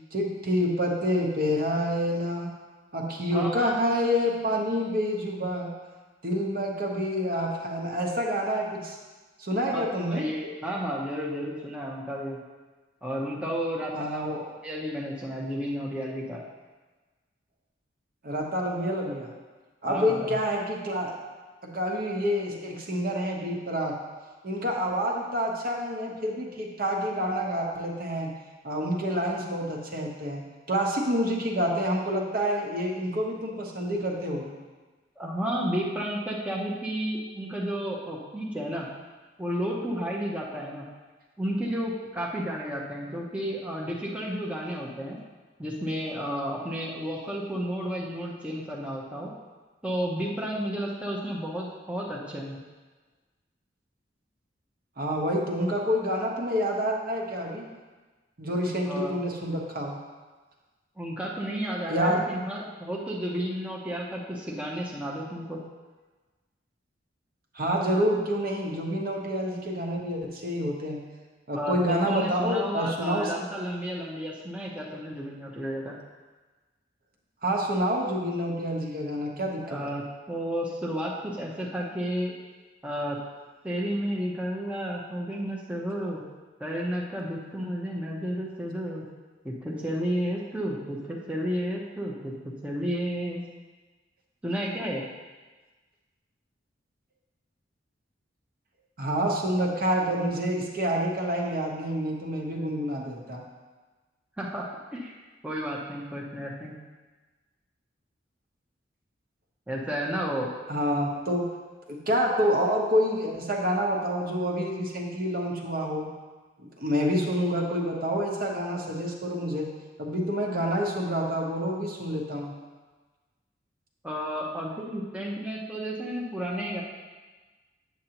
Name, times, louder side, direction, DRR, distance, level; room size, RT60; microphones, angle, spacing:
voice 1, 0.1-2.5 2.9-5.7 6.2-9.0 9.4-10.2 13.9-14.4 18.2-19.3 19.8-21.1 21.6-23.9 24.4-28.3 28.6-30.4 30.7-34.5 55.0-57.7 58.4-60.0 61.9-62.2 67.5-71.0 71.5-73.5 77.4-79.9 99.0-103.4 110.7-111.4 111.9-116.1 116.8-119.7 120.0-122.5, equal, 55° right, -1 dB, 1.2 m, -28 dB
voice 2, 3.3-3.7 9.7-12.4 13.0-14.2 14.6-16.4 19.9-20.4 35.2-38.9 39.4-40.9 41.4-45.2 45.6-49.3 49.8-52.6 58.9-59.1 61.0-65.6 71.5-76.0 79.6-82.4 82.8-83.2 83.6-86.2 86.6-89.1 89.4-93.4 94.4-95.0 104.4-104.6 104.9-105.1 105.4-106.7 109.7-110.5 124.0-126.8, equal, 5° right, -4 dB, 0.8 m, -32 dB
8.2 x 7.7 x 2.9 m, 1.3 s
head